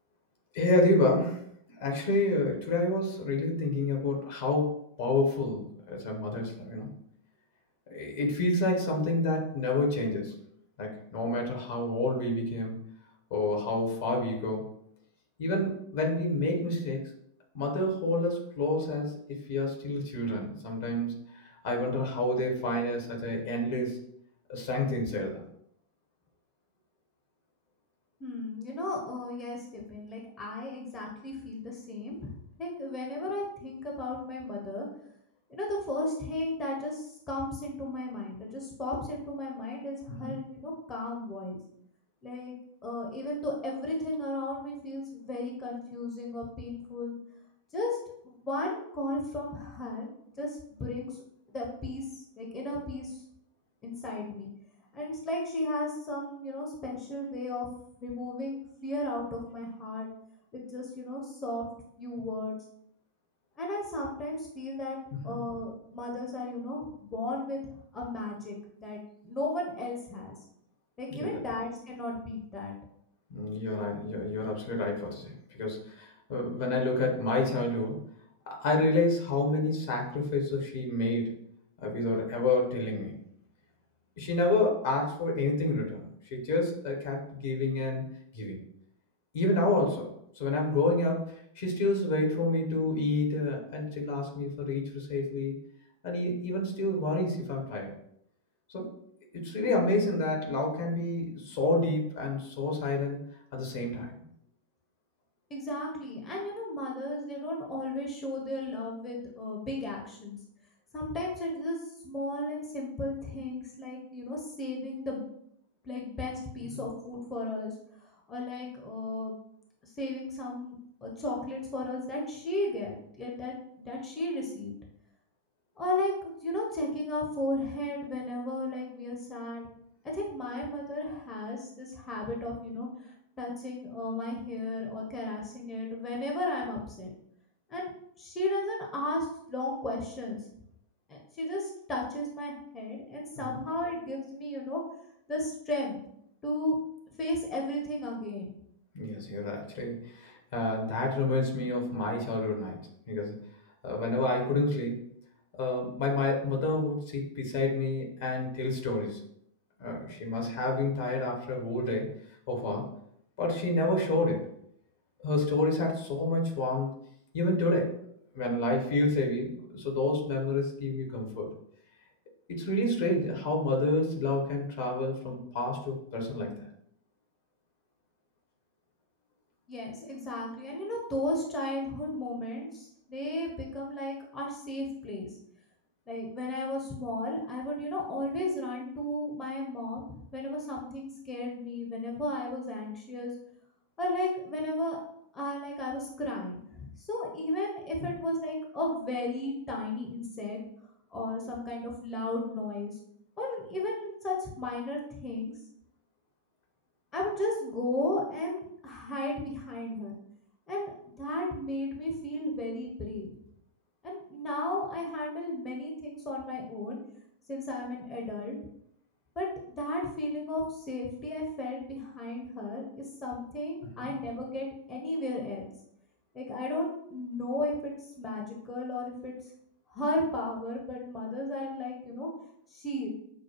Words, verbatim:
Hey Adiba, actually uh, today I was really thinking about how powerful is a mother's love. You know, it feels like something that never changes. Like no matter how old we became or how far we go, even when we make mistakes, mother hold us close as if we are still children. Sometimes I wonder how they find uh, such a endless strength inside them. Hmm, you know, uh, yes, Tiffin, like I exactly feel the same. Like whenever I think about my mother, you know, the first thing that just comes into my mind, that just pops into my mind is her, Mhm. you know, calm voice. Like, uh, even though everything around me feels very confusing or painful, just one call from her just brings the peace, like inner peace inside me. And it's like she has some, you know, special way of removing fear out of my heart with just, you know, soft few words. And I sometimes feel that Mhm. uh, mothers are, you know, born with a magic that no one else has. Like even Yeah. dads cannot beat that. Mm, You're right. You're, you're absolutely right what you say. Because uh, when I look at my childhood, I I realize how many sacrifices she made uh, without ever telling me. She never asked for anything in return. She just uh, kept giving and giving. Even now also. So when I'm growing up, she still wait for me to eat uh, and still ask me for reach for safely, and e- even still worries if I'm tired. So it's really amazing that love can be so deep and so silent at the same time. Exactly. And you know, mothers, they don't always show their love with uh, big actions. Sometimes it's just small and simple things like, you know, saving the like best piece of food for us, or like uh, saving some uh, chocolates for us that she get yeah, that that she received, or like, you know, checking our forehead whenever like we are sad. I think my mother has this habit of, you know, touching uh, my hair or caressing it whenever I'm upset. And she doesn't ask long questions. Uh, she just touches my head, and Mhm. somehow it gives me, you know, the strength to face everything again. Yes, you're right. Actually, uh, that reminds me of my childhood nights because uh, whenever I couldn't sleep, uh, my, my mother would sit beside me and tell stories. Uh, she must have been tired after a whole day of work, but she never showed it. Her stories had so much warmth, even today, when life feels heavy. So those memories give me comfort. It's really strange how mother's love can travel from past to present like that. Yes, exactly. And you know, those childhood moments, they become like our safe place. Like when I was small, I would, you know, always run to my mom whenever something scared me, whenever I was anxious, or like whenever uh, like I was crying. So even if it was like a very tiny insect or some kind of loud noise or even such minor things, I would just go and hide behind her. And that made me feel very brave. And now I handle many things on my own since I'm an adult. But that feeling of safety I felt behind her is something I never get anywhere else. Like, I don't know if it's magical or if it's her power, but mothers are like, you know, shield.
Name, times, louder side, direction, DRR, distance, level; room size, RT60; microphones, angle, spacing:
voice 1, 0.5-1.4 1.8-6.9 7.9-10.3 10.8-12.8 13.3-14.7 15.4-17.0 17.5-24.0 24.5-25.3 40.2-40.3 65.1-65.4 71.1-71.4 73.3-78.0 78.5-81.3 81.8-83.1 84.2-88.0 88.3-88.6 89.3-95.5 96.0-97.9 98.7-98.9 99.4-103.2 103.5-104.1 116.7-116.8 143.4-143.6 148.9-152.8 153.1-153.4 153.8-155.0 155.6-159.2 159.8-162.1 162.5-162.8 163.4-164.5 165.2-166.9 167.3-167.9 168.3-171.5 172.6-176.6 224.0-224.1, left 2 dB, 50° left, 1 dB, 1.1 m, -29 dB
voice 2, 28.2-34.9 35.5-41.6 42.2-42.6 42.8-47.1 47.7-48.0 48.2-50.1 50.4-51.1 51.5-52.0 52.4-53.2 53.8-54.5 54.9-57.7 58.0-60.1 60.5-61.6 62.0-62.5 63.6-65.0 65.2-67.7 67.9-68.6 68.8-70.3 71.0-72.7 105.5-110.4 110.9-111.8 112.0-115.2 115.8-117.7 118.3-119.3 120.0-124.7 125.8-126.1 126.4-129.7 130.1-137.1 137.7-137.9 138.2-140.4 141.1-144.8 145.3-146.0 146.4-146.8 147.2-148.5 179.7-185.3 186.1-193.3 194.0-195.0 195.3-200.6 201.1-203.0 203.4-205.5 207.1-210.2 210.7-210.9 211.2-213.3 214.0-217.0 217.5-218.6 219.4-219.5 219.8-225.6 226.3-229.3 229.9-232.3 232.7-233.1, left 1 dB, 20° left, -2 dB, 0.9 m, -34 dB
6.4 x 2.2 x 2.9 m, 0.71 s
figure-of-eight pair, 90°, 0 cm